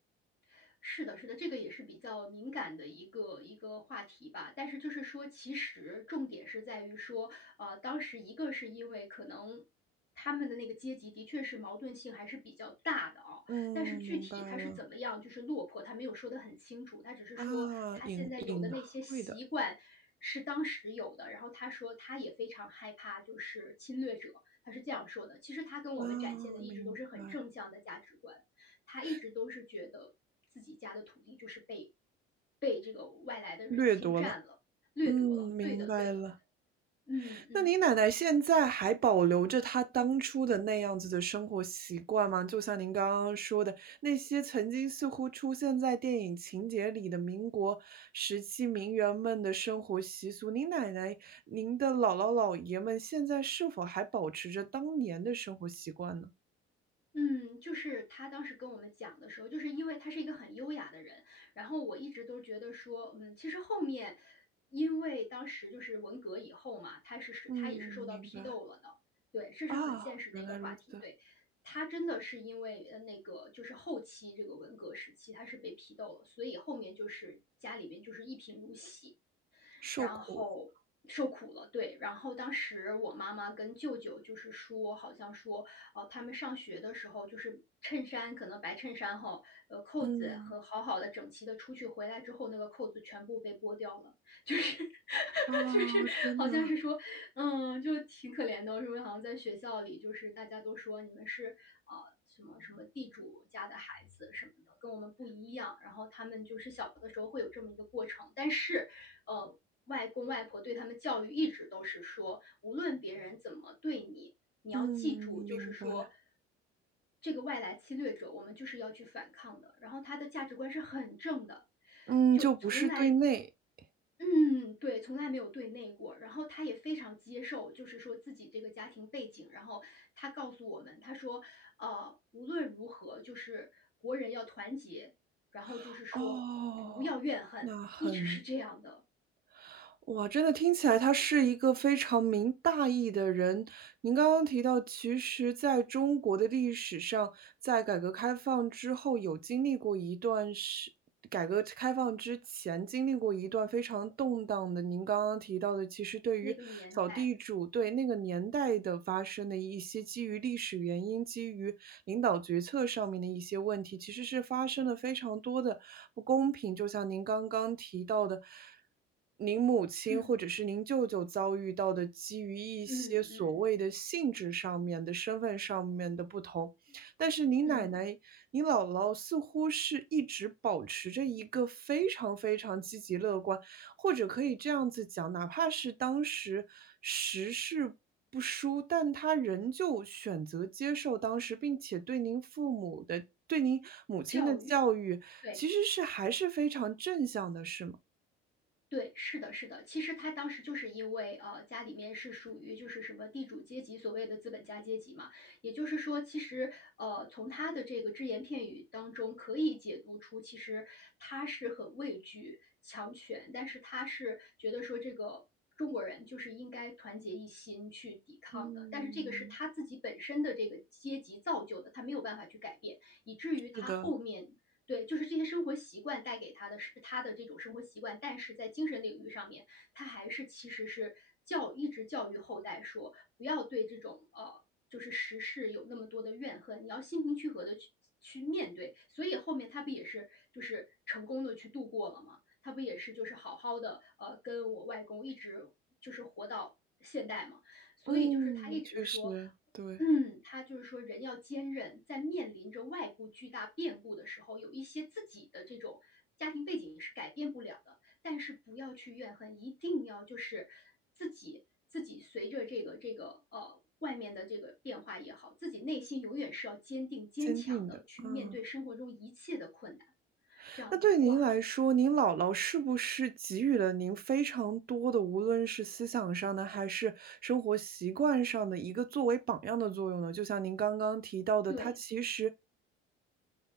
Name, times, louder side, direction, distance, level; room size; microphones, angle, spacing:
voice 1, 0.5-9.6 10.2-24.3 24.6-30.1 30.6-31.9 32.6-34.5 35.0-36.2 37.1-37.7 57.1-64.4 64.7-68.9 69.3-70.8 71.0-71.3 71.6-79.1 79.6-80.7 81.0-102.1 102.4-109.5 109.9-114.3 114.6-116.2 117.2-121.6 121.9-123.1 124.2-135.1 135.5-136.4 136.8-139.0 156.4-157.3 170.1-170.3 172.9-173.7 177.6-178.0 194.3-194.8 195.4-195.6 198.9-212.6 212.8-215.4 215.8-224.5 224.9-234.6 234.9-237.9 238.2-242.4 242.6-245.7 246.0-246.7 247.0-249.5 250.0-260.9 261.2-261.6 261.9-270.0 270.5-271.4 281.7-281.9, left 2 dB, 35° left, 2.0 m, -40 dB
voice 2, 13.5-14.8 17.4-18.8 19.1-19.3 26.0-27.4 29.0-29.2 33.7-34.3 35.1-36.3 37.3-56.3 67.5-68.5 69.7-71.0 79.8-80.4 90.0-90.5 95.5-96.7 114.7-116.0 122.1-123.4 135.6-137.1 137.6-138.4 139.5-150.9 151.3-168.8 169.4-187.9 188.3-193.2 193.5-198.0 218.5-219.5 223.8-224.1 248.1-249.5 249.8-250.0 267.5-267.9 268.2-268.6 270.6-282.5, right 8 dB, 30° right, 0.5 m, -33 dB
3.3 x 2.3 x 3.6 m
hypercardioid pair, 55°, 31 cm